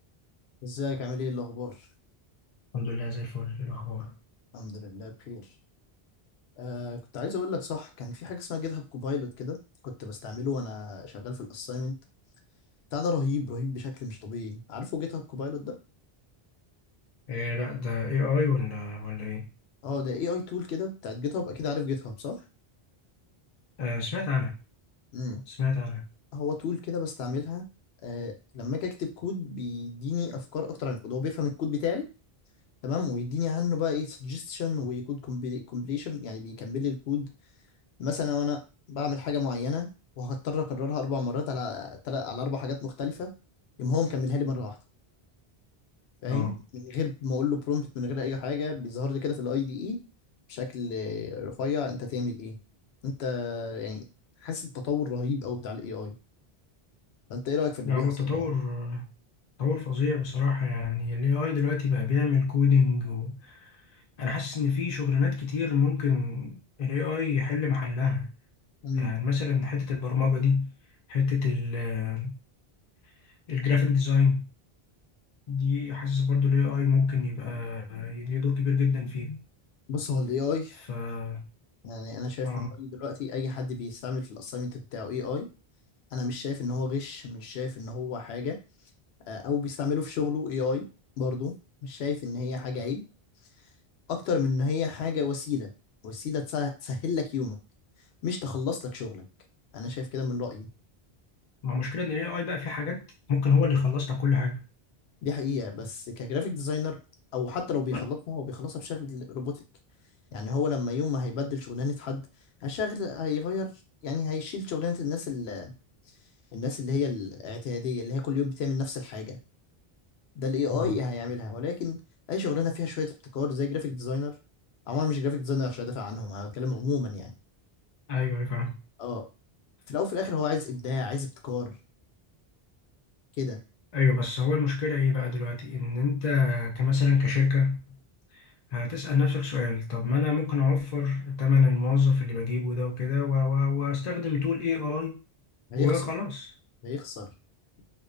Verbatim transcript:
ازيك؟ عامل ايه؟ الاخبار؟ الحمد لله زي الفل. إيه الأخبار؟ الحمد لله بخير. آه كنت عايز اقول لك، صح، كان في حاجه اسمها جيت هاب كوبايلوت كده، كنت بستعمله وانا شغال في الاساينمنت بتاع ده. رهيب رهيب بشكل مش طبيعي. عارفه جيت هاب كوبايلوت ده؟ إيه لا ده اي اي ولا ولا ايه؟ اه، ده اي اي تول كده بتاعت جيت هاب. اكيد عارف جيت هاب، صح؟ آه سمعت عنها. امم سمعت عنها. هو تول كده بستعملها. آه لما اجي اكتب كود بيديني افكار اكتر عن الكود. هو بيفهم الكود بتاعي تمام، ويديني عنه بقى ايه سجستشن وكود كومبليشن، يعني بيكمل لي الكود. مثلا وانا بعمل حاجه معينه وهضطر اكررها اربع مرات على تل- على اربع حاجات مختلفه، يقوم هو مكملها لي مره واحده. فاهم؟ اه من غير ما اقول له برومبت، من غير اي حاجه، بيظهر لي كده في الاي دي اي بشكل آه، رفيع. انت تعمل ايه؟ انت يعني حاسس التطور رهيب قوي بتاع الاي اي. فانت ايه رايك في اللي لا هو بيحصل التطور يعني؟ تطور فظيع بصراحة. يعني ال إيه آي دلوقتي بقى بيعمل كودينج و... أنا حاسس إن في شغلانات كتير ممكن ال إيه آي يحل محلها. امم يعني مثلا حتة البرمجة دي، حتة ال الجرافيك ديزاين دي، حاسس برضو ال إيه آي ممكن يبقى ليه دور كبير جدا فيه. بص، هو الاي اي ف يعني انا شايف من اه رأيي دلوقتي اي حد بيستعمل في الاساينمنت بتاعه اي اي، انا مش شايف ان هو غش، مش شايف ان هو حاجه. آه، او بيستعملوا في شغله اي اي، برضو مش شايف ان هي حاجه عيب. اكتر من ان هي حاجه وسيله، وسيله تسه- تسهل لك يومك، مش تخلص لك شغلك. انا شايف كده من رايي. ما المشكلة إن ال إيه آي بقى في حاجات ممكن هو اللي يخلص لك كل حاجة. دي حقيقه، بس كجرافيك ديزاينر او حتى لو بيخلصها، هو بيخلصها بشكل روبوتك. يعني هو لما يوم ما هيبدل شغلانه حد، هيشغل هيغير، يعني هيشيل شغلانه الناس ال- الناس اللي هي الاعتياديه، اللي هي كل يوم بتعمل نفس الحاجه. ده الاي اي اه هيعملها. ولكن اي شغلانه فيها شويه ابتكار زي جرافيك ديزاينر، عموما مش جرافيك ديزاينر عشان ادافع عنهم، انا بتكلم عموما يعني. ايوه أيوة، فاهم. اه، في الاول وفي الاخر هو عايز ابداع، عايز ابتكار كده. ايوه بس هو المشكله ايه بقى دلوقتي، ان انت كمثلا كشركه هتسال نفسك سؤال: طب ما انا ممكن اوفر تمن الموظف اللي بجيبه ده وكده و- و- واستخدم تول اي اي هيخسر، وخلاص. هيخسر.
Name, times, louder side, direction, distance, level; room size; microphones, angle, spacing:
voice 1, 0.6-1.7 4.5-5.5 6.6-9.6 9.8-11.9 12.9-15.7 19.8-22.4 25.1-25.4 26.3-27.7 28.0-32.1 32.8-37.3 38.0-38.6 38.9-39.9 40.2-43.3 43.8-44.8 46.2-50.0 50.5-52.6 53.0-54.0 54.4-56.1 57.3-58.5 68.8-69.1 79.9-80.8 81.8-85.5 86.1-88.6 89.3-90.9 91.2-91.5 91.8-93.0 94.1-95.7 96.0-97.6 98.2-99.2 99.7-100.7 105.2-107.0 107.3-109.6 110.3-112.2 112.6-113.7 114.0-115.7 116.5-119.4 120.4-122.0 122.3-124.3 124.9-127.3 129.0-129.3 129.9-131.7 133.4-133.6 145.7-145.9 146.8-147.3, left 5 dB, 80° left, 0.8 m, -31 dB
voice 2, 2.7-4.1 17.3-19.5 23.8-24.6 25.5-26.0 46.3-46.6 57.8-59.1 59.6-63.7 64.2-68.3 68.9-70.7 71.1-72.4 73.5-74.4 75.5-79.4 80.9-81.4 82.4-82.7 101.6-103.0 103.3-104.6 107.9-108.1 120.7-120.9 128.1-128.8 133.9-137.8 138.3-138.5 138.7-145.2 145.8-146.5, left 5 dB, 50° left, 0.6 m, -26 dB
2.4 x 2.1 x 2.4 m
omnidirectional pair, 1.0 m